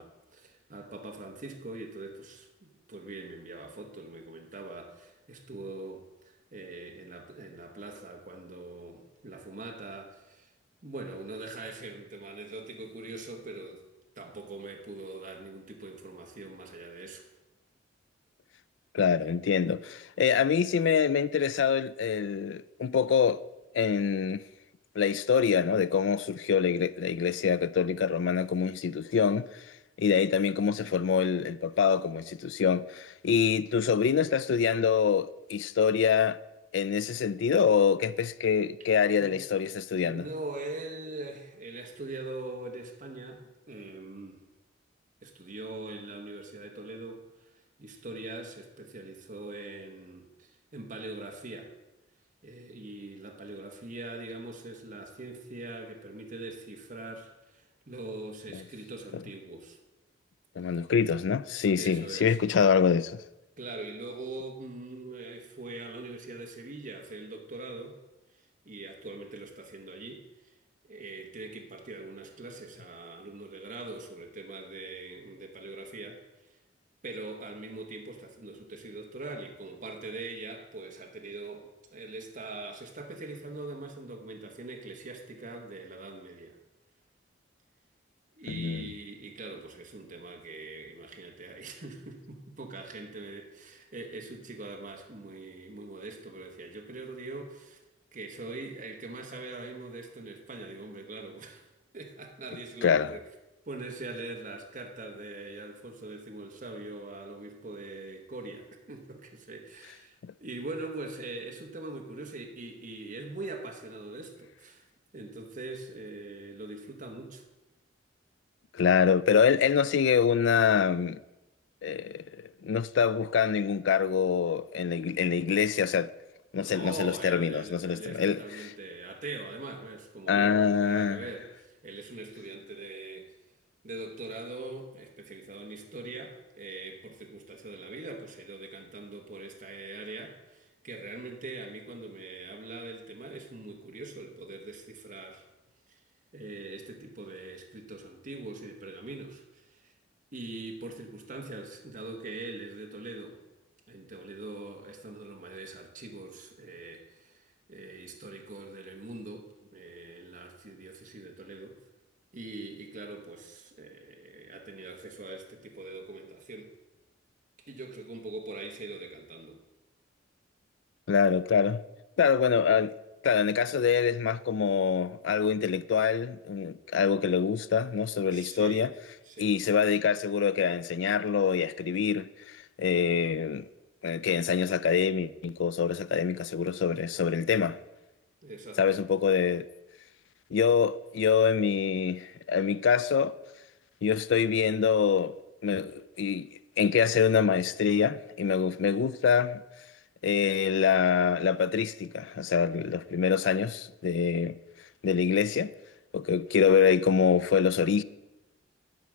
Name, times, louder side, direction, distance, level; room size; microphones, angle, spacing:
voice 1, 0.0-10.5 10.8-13.8 14.2-17.3 30.9-31.0 39.2-39.4 40.0-44.4 45.2-51.7 52.4-59.8 61.7-62.4 63.6-68.0 68.3-70.5 70.8-76.6 77.0-86.6 88.3-97.8 98.1-101.6 101.9-103.2 103.6-114.9 115.1-117.4 126.6-133.4 133.8-145.4 145.9-146.0 146.3-149.9 150.3-153.4 153.9-161.8 162.3-166.7 167.7-169.6 178.3-178.9 179.2-179.5 188.4-189.0, right 2 dB, 45° right, 1.1 m, -42 dB
voice 2, 18.9-23.4 23.7-24.4 25.0-29.5 30.0-36.4 36.7-40.3 60.6-63.2 88.5-88.9 102.8-103.1 110.2-110.3 118.7-121.2 121.8-122.3 122.6-126.1 126.5-128.4 130.3-131.2 171.1-171.8 172.2-172.9 173.2-178.9 179.4-182.3 182.8-183.7 184.0-187.8 188.8-189.7 190.5-193.3 194.0-195.3 195.6-196.5 196.8-199.6 200.2-204.6 205.0-205.7 206.1-208.0, left 7 dB, 75° left, 0.4 m, -25 dB
11.5 x 4.6 x 6.2 m
head